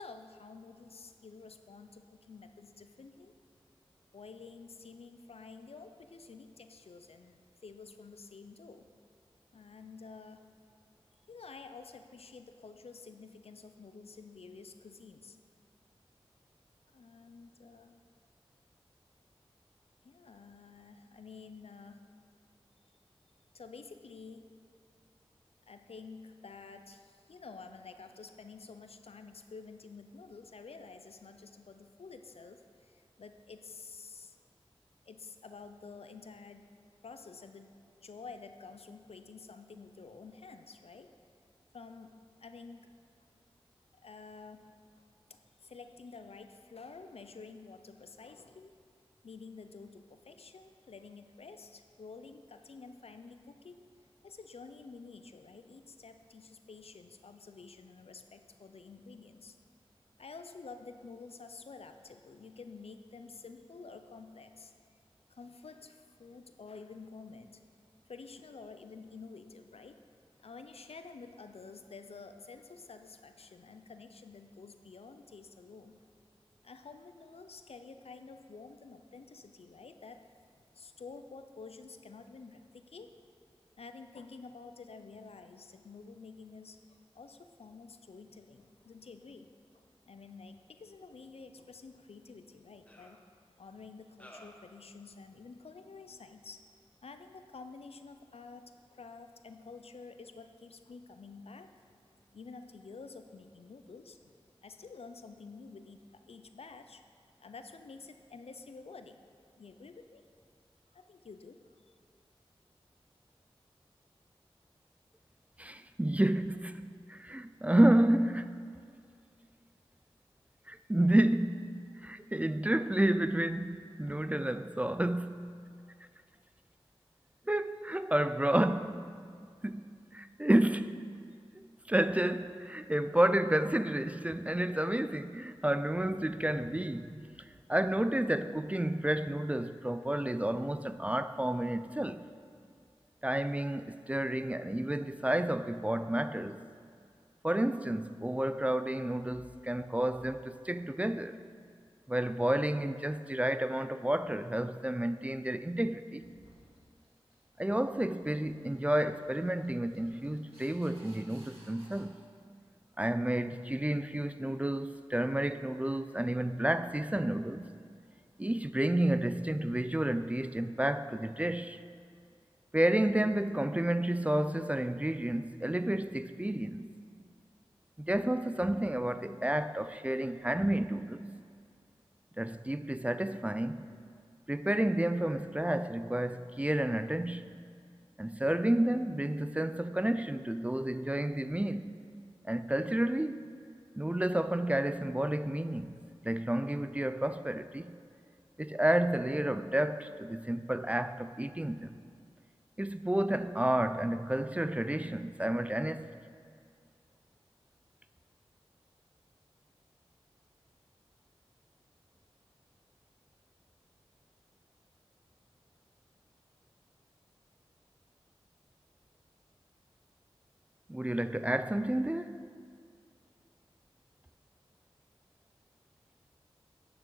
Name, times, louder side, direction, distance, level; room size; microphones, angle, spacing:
voice 1, 0.0-3.3 4.1-8.9 9.5-10.5 11.3-15.4 16.9-18.0 20.0-22.0 23.5-24.5 25.7-34.4 35.0-36.7 37.0-37.7 38.0-41.1 41.7-42.9 44.0-44.7 45.3-48.8 49.2-53.8 54.2-59.6 60.2-65.0 65.3-67.6 68.1-70.0 70.4-76.0 76.6-80.2 80.7-83.1 83.8-86.8 87.1-93.2 93.6-96.6 97.0-101.9 102.3-104.3 104.6-107.0 107.4-109.2 109.6-110.2 110.9-111.9, left 4 dB, 80° left, 0.5 m, -50 dB
sound 1, 91.9-92.0 92.8-93.2 94.2-94.7, equal, 15° left, 1.0 m, -54 dB
voice 2, 115.6-116.8 117.1-118.5 120.7-121.7 122.0-125.5 127.5-129.1 129.6-131.1 131.5-142.3 143.2-146.6 147.4-151.4 152.1-156.2 157.6-162.2 163.0-167.7 168.4-171.8 172.7-176.9 178.0-181.3 182.4-183.8 184.5-187.6 188.2-192.0 192.4-193.4 194.0-197.9 198.6-202.0 202.8-206.1 220.9-222.5, right 1 dB, 15° right, 0.3 m, -30 dB
sound 2, 156.2-162.0, right 1 dB, 70° right, 2.4 m, -61 dB
9.2 x 8.7 x 3.9 m
cardioid pair, 40°, 10 cm